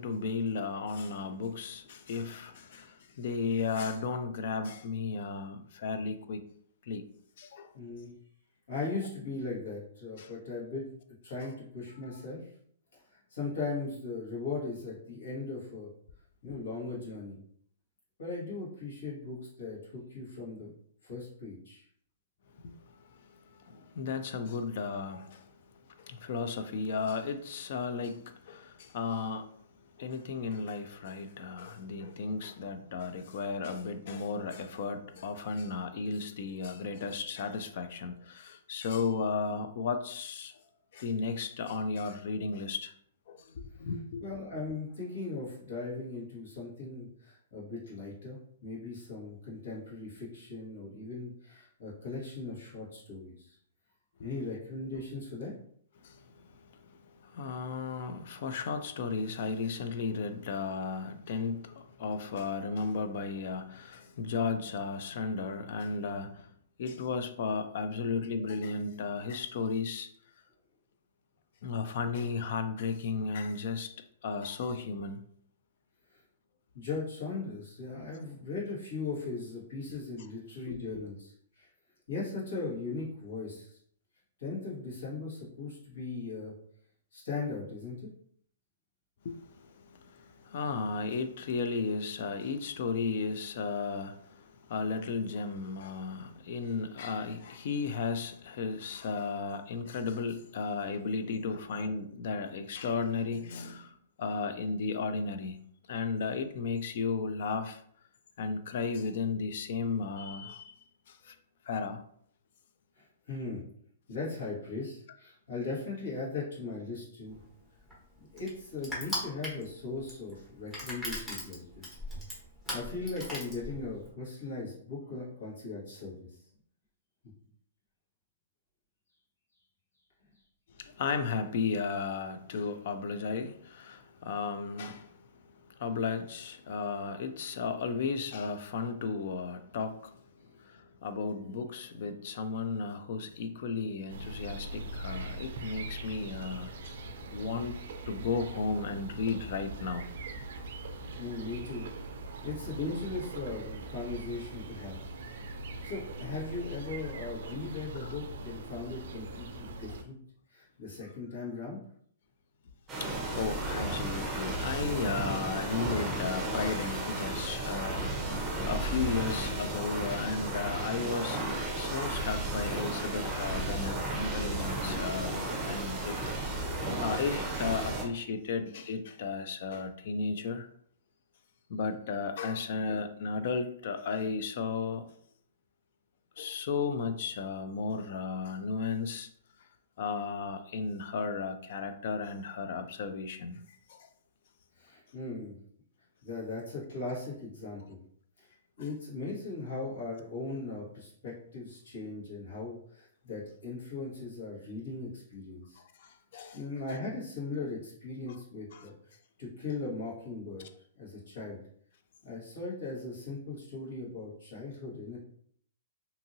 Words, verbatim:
to bail uh, on uh, books if they uh, don't grab me uh, fairly quickly. Mm. I used to be like that, uh, but I've been trying to push myself. Sometimes the reward is at the end of a you know longer journey. But I do appreciate books that hook you from the first page. That's a good uh, philosophy. Uh, it's uh, like uh, anything in life, right? Uh, the things that uh, require a bit more effort often uh, yields the uh, greatest satisfaction. So, uh, what's the next on your reading list? Well, I'm thinking of diving into something a bit lighter, maybe some contemporary fiction or even a collection of short stories. Any recommendations for that? Uh, for short stories, I recently read uh, tenth of uh, Remember by uh, George uh, Srender, and uh, it was uh, absolutely brilliant. Uh, his stories uh, funny, heartbreaking, and just uh, so human. George Saunders. Yeah, I've read a few of his pieces in literary journals. He has such a unique voice. tenth of December supposed to be a standout, isn't it? Ah, it really is. Uh, each story is uh, a little gem. Uh, in uh, he has his uh, incredible uh, ability to find the extraordinary uh, in the ordinary, and uh, it makes you laugh and cry within the same uh, para. Hmm, that's high praise. I'll definitely add that to my list too. It's uh, great to have a source of recommendations like this. I feel like I'm getting a personalized book uh, concierge service. I'm happy uh, to oblige. Um, oblige. Uh, it's uh, always uh, fun to uh, talk about books with someone uh, who's equally enthusiastic. Uh, it makes me uh, want to go home and read right now. Mm, me too. It's a dangerous uh, conversation to have. So, have you ever uh, reread a book and found it completely different the second time round? Oh, absolutely. I uh, reread uh, Pride and Prejudice uh, a few years ago, uh, and uh, I was so struck by Elizabeth uh, Bennet's uh, and uh, I uh, appreciated it as a teenager, but uh, as an adult, uh, I saw so much uh, more uh, nuance uh, in her uh, character and her observation. Hmm, that, that's a classic example. It's amazing how our own uh, perspectives change and how that influences our reading experience. Mm, I had a similar experience with uh, To Kill a Mockingbird as a child. I saw it as a simple story about childhood in it.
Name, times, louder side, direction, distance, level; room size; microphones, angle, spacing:
voice 1, 0.0-6.5 6.9-7.1 7.4-7.7 10.2-10.3 16.4-16.6 22.5-25.5 26.0-29.5 29.9-40.5 40.9-42.9 43.3-44.2 54.2-54.3 56.0-66.5 66.8-70.1 71.6-75.2 80.7-80.8 89.2-105.6 105.9-107.8 108.4-110.8 111.1-111.4 111.7-112.0 130.8-147.0 147.3-147.8 148.1-150.1 158.0-158.1 163.0-171.4 171.8-176.7 177.0-180.7 181.7-185.1 186.4-189.3 190.0-193.6 193.9-194.1 205.8-206.6 206.9-207.0 208.3-208.4 208.7-208.9, left 5 dB, 55° left, 0.3 m, -34 dB
voice 2, 7.7-8.1 8.7-11.0 11.2-12.5 13.3-15.9 16.4-17.4 18.2-19.8 20.1-20.7 21.0-21.8 44.2-53.6 54.2-55.5 76.7-81.7 82.1-83.8 84.4-86.5 87.1-88.0 101.5-101.6 113.0-113.6 114.1-117.4 118.2-122.0 122.7-126.3 151.2-151.9 152.4-155.0 155.8-160.2 160.5-161.8 194.8-195.6 196.2-198.0 198.4-198.5 198.8-205.8 206.5-208.9 209.4-210.6 211.0-211.6 212.2-215.2, left 3 dB, 70° left, 1.4 m, -38 dB
Crushing, 117.3-124.1, left 1 dB, 10° left, 0.9 m, -39 dB
sound 1, 144.1-160.0, right 2 dB, 65° right, 0.4 m, -41 dB
sound 2, 162.9-178.0, right 2 dB, 15° right, 0.6 m, -33 dB
2.7 x 2.7 x 2.6 m
hypercardioid pair, 155°, 0 cm